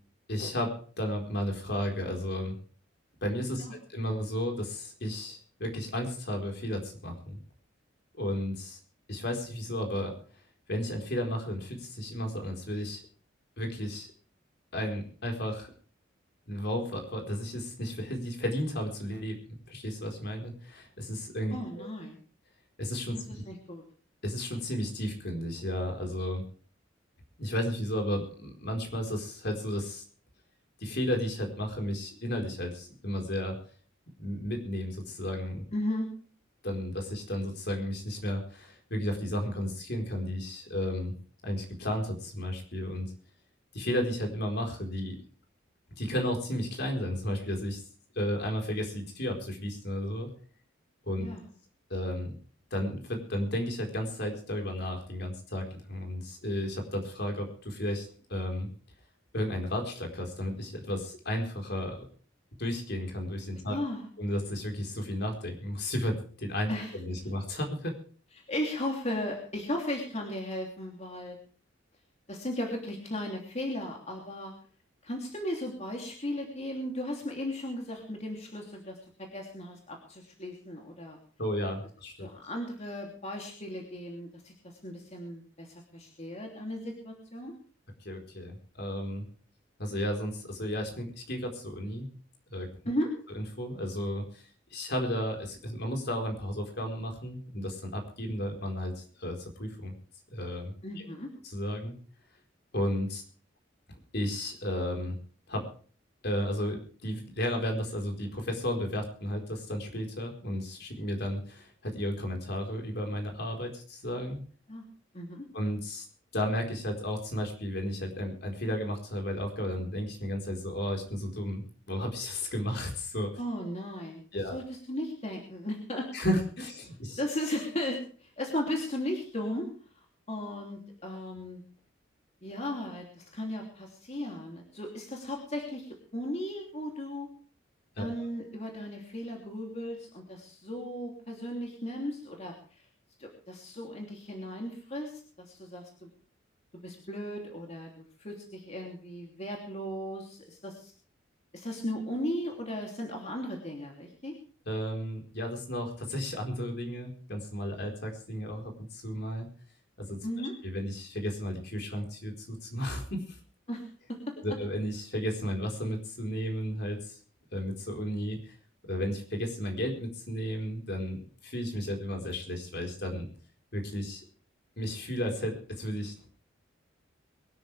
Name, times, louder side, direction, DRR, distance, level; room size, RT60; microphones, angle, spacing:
voice 1, 0.3-2.6 3.2-7.4 8.1-8.8 9.1-10.1 10.7-13.0 13.6-14.1 14.7-15.7 16.5-21.9 22.8-23.2 24.2-26.4 27.4-30.0 30.8-33.6 34.2-35.6 36.6-41.1 41.4-43.1 43.7-45.2 46.0-47.8 48.1-50.3 51.0-51.3 51.9-52.3 52.7-58.7 59.3-62.0 62.6-63.8 64.2-67.9 81.4-82.3 88.0-89.3 89.8-92.1 92.5-92.7 93.3-94.4 94.7-99.9 100.3-101.1 101.4-102.0 102.7-103.2 104.1-105.2 105.5-105.6 106.2-114.4 115.5-116.0 116.3-123.3 124.3-124.6 126.1-127.2 138.0-138.3 154.7-159.5 160.0-160.2 160.6-163.4 164.4-167.2 167.5-168.5 168.9-173.3 173.7-174.2 174.8-176.1, equal, 60° left, 3 dB, 4.5 m, -33 dB
voice 2, 21.5-22.2 23.1-23.8 35.7-36.1 51.2-51.5 63.7-64.0 66.7-66.9 68.5-71.4 72.3-74.5 75.0-81.2 82.2-87.5 92.9-93.1 100.8-101.3 114.7-114.8 115.1-115.4 123.4-124.2 124.5-126.1 127.2-129.7 130.3-131.6 132.4-137.3 138.0-142.8 143.2-146.1 146.8-150.9 151.5-154.3 160.2-160.5 163.7-163.8 164.1-164.6, left 1 dB, 35° left, 1 dB, 3.1 m, -36 dB
22.5 x 13.0 x 3.5 m, 0.43 s
head